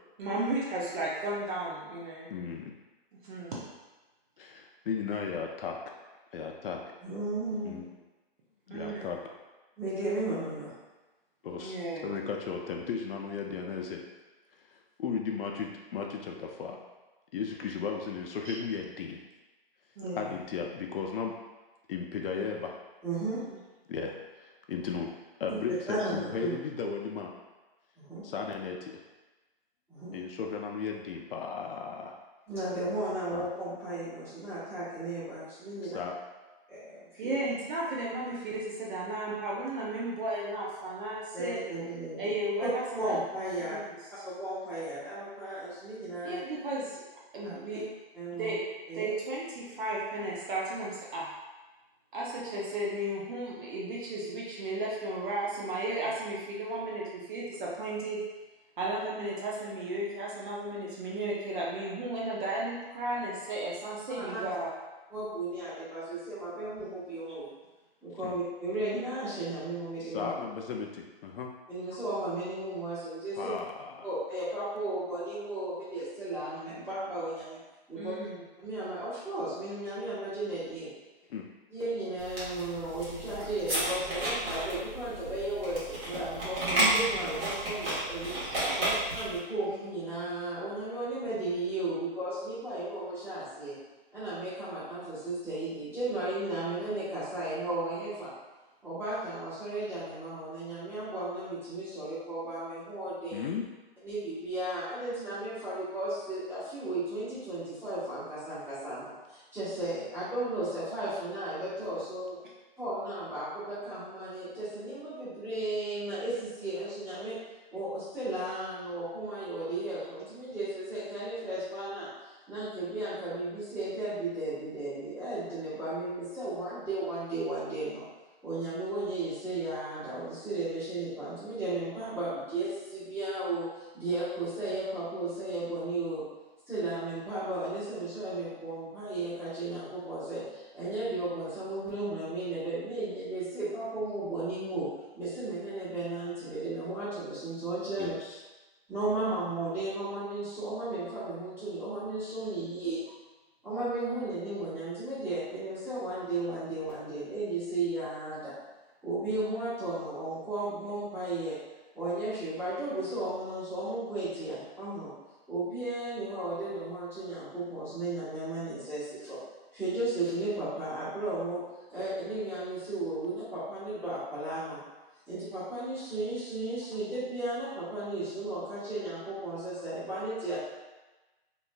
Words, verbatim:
My mood has like gone down, you know. Mm. Mm-hmm. Then now you attack. You attack. Mm. You attack. Yeah. So they catch your temptation. I know you're the answer. Who read Matthew Matthew chapter four? Jesus Christ Bible says, "So he will be added because now in Pegayeba." Yeah. Into no. A break says, "Where did the word man?" Son and Nettie. In so can I be a deep. Now the one I want company was not attacking neighbors. Yeah, it's not for the money feels to say that now I wouldn't have been boy enough and I say a weather for fire, fire, yeah, because we they they twenty-five pennies starting us ah as such as said me whom which is which me left no ras my as me feel one minute we feel disappointed. Another minute has me you if has another minute me you can me who when a dining crown and say as I say you are what we need because we say my baby will be old because we really not share no me so I'm a cemetery uh-huh and so I'm minimum was just oh a papa body wo be the seller and papa when you me am of course me me imagine again yeah you know what you try to because the way you work and I make my country sister in January, I'm in the Casai, how I never. Or back and I was sorry, Janima, and I mean, one number to me, sorry, for by my whole day. Maybe, yeah, and it's not for because a few weeks, twenty twenty-five, and Cassan Cassano. Just say, I don't know, say five for now, but also four number, I could become money, just a name of a brain, S C, and so I mean, or still, or Kuma, or the year, continue to say, Johnny first banner. Nanka bi anka bibi say debi debi debi eh dine ba me me say one day one day one day no onyame wonye ye say ya da wo say de be sheni pa ntimi de me mpa ba de asisi bia o de ko say ye papa o say ye boni o still am mpa ba ene say me so me bo mpa ye ka che na ko say enye de obo sam huru huru me ne be me nye be say papa mo boni mo me say me ne be na ntimi de me ho ato so nzo che me no mama mode no mama so mama me fa me hutu no mama so ni ye mama me hu ne ni monya ntime de me say one day one day one day e dey say ya da obi hu ato no onko bompa ye onye hwe ba jobu so omo so omo kweti ya omo obi e ni wa ode no ma to nyankopon so na nyame ma ne sesi fo hwe Joseph ni papa abro mo e ni nyame si wo ni papa ni do akwala no enti papa ni sui sui sui de bia na papa ni su no ka che nyankopon se se ba ni tia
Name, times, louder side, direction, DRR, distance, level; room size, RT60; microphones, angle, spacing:
voice 1, 0.2-2.3 3.2-3.6 8.7-9.1 11.6-12.1 18.4-18.5 20.0-20.2 37.2-41.6 42.2-43.2 43.6-43.8 44.2-44.3 46.2-47.0 47.3-47.8 48.4-48.6 48.9-51.3 52.1-58.2 58.8-64.7 78.0-78.5 88.4-89.0, right 2 dB, 55° right, -4 dB, 0.7 m, -34 dB
voice 2, 2.3-2.8 4.4-5.9 6.3-6.8 7.6-7.9 8.7-9.2 11.4-11.8 12.0-14.0 14.7-16.8 17.3-19.2 20.1-21.4 21.9-22.8 23.9-25.1 25.4-27.3 28.2-29.0 30.1-32.2 33.3-33.5 35.8-36.1 68.2-68.3 70.0-71.5 73.4-74.1 81.3-81.5 103.3-103.7 148.0-148.4, left 6 dB, 70° left, 2 dB, 0.4 m, -35 dB
voice 3, 7.0-7.8 9.8-10.7 20.0-20.3 23.0-23.4 25.5-25.6 25.9-26.5 27.9-28.2 29.9-30.2 32.5-36.0 36.7-37.3 41.3-42.3 42.6-42.7 43.0-43.8 44.2-46.4 47.4-47.8 48.1-48.5 48.9-49.1 64.2-64.4 65.1-67.5 68.0-70.3 71.7-73.5 74.0-77.6 77.9-78.1 78.6-80.9 81.7-88.4 88.7-93.7 94.1-98.3 98.8-103.5 104.0-112.4 112.8-117.4 117.7-128.0 128.4-136.2 136.7-144.9 145.1-148.1 148.9-153.0 153.6-158.5 159.0-161.6 161.9-165.1 165.5-169.4 169.7-171.6 171.9-174.8 175.3-180.6, right 2 dB, 10° right, -15 dB, 1.2 m, -35 dB
sound 1, 82.2-89.4, right 1 dB, 70° right, 1.5 m, -32 dB
3.0 x 2.4 x 2.2 m, 1.1 s
hypercardioid pair, 155°, 30 cm